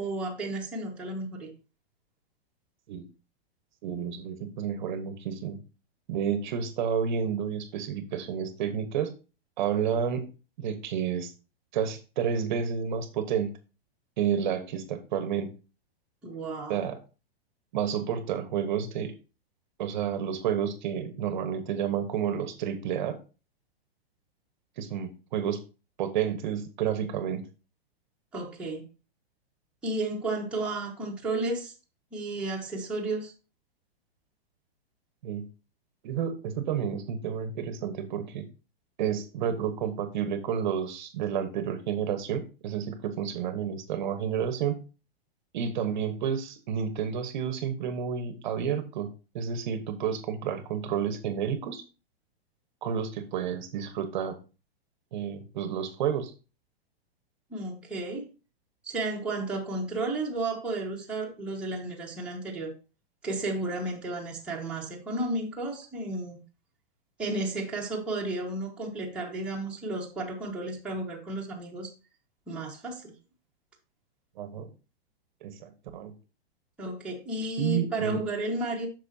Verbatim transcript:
¿O apenas se nota la mejoría? Sí, sí, los ejemplos mejoran muchísimo. De hecho, estaba viendo y especificaciones técnicas hablan de que es casi tres veces más potente que la que está actualmente. O Wow. sea, va a soportar juegos de, o sea, los juegos que normalmente llaman como los triple A, que son juegos potentes gráficamente. Ok. Y en cuanto a controles y accesorios, Sí. Eso, eso también es un tema interesante porque es retrocompatible con los de la anterior generación, es decir, que funcionan en esta nueva generación. Y también pues Nintendo ha sido siempre muy abierto, es decir, tú puedes comprar controles genéricos con los que puedes disfrutar eh, pues, los juegos. ok. O sea, en cuanto a controles, voy a poder usar los de la generación anterior, que seguramente van a estar más económicos. En, en ese caso podría uno completar, digamos, los cuatro controles para jugar con los amigos más fácil. Ajá, exactamente. Ok. Y Y para eh, jugar el Mario,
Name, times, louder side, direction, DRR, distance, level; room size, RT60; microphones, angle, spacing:
voice 1, 0.0-1.5 16.2-16.8 28.3-28.9 29.8-31.7 32.1-33.3 57.5-58.3 58.8-62.7 63.2-66.4 67.2-71.9 72.5-73.1 76.8-78.9, right 2 dB, 5° right, -4 dB, 1.2 m, -33 dB
voice 2, 3.8-5.6 6.1-9.1 9.6-10.2 10.6-11.3 11.7-13.5 14.2-15.5 16.7-17.0 17.7-19.1 19.8-23.2 24.8-25.6 26.0-27.4 35.2-35.5 36.0-38.5 39.0-44.8 45.5-49.1 49.3-51.8 52.8-54.3 55.1-56.3 74.4-74.7 75.4-76.1 77.6-78.2, right 8 dB, 45° right, 9 dB, 1.0 m, -30 dB
8.2 x 6.4 x 2.7 m, 0.33 s
hypercardioid pair, 165°, 31 cm